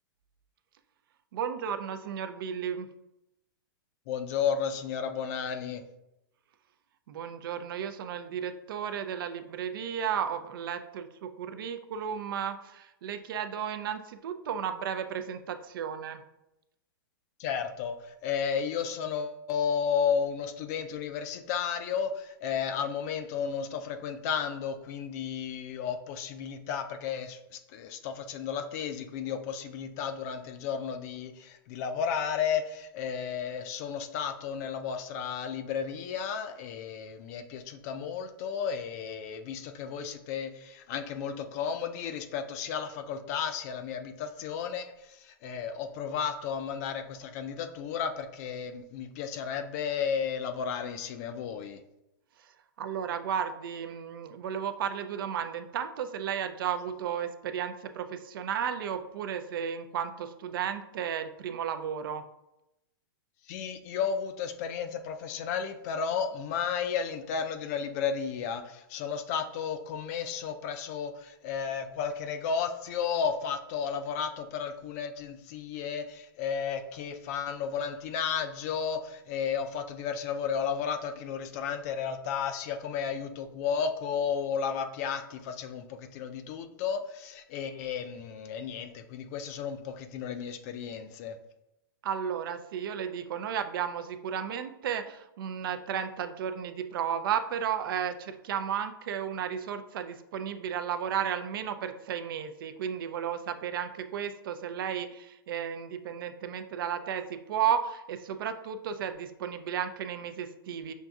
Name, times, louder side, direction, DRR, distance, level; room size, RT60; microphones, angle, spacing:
voice 1, 1.3-2.9 7.1-16.2 52.4-52.5 52.8-62.2 92.0-110.9, right 8 dB, 70° right, 9 dB, 0.4 m, -33 dB
voice 2, 4.1-5.8 17.4-51.8 63.5-91.4, left 7 dB, 45° left, 8 dB, 0.4 m, -33 dB
6.2 x 2.6 x 2.3 m, 0.90 s
hypercardioid pair, 130°, 12 cm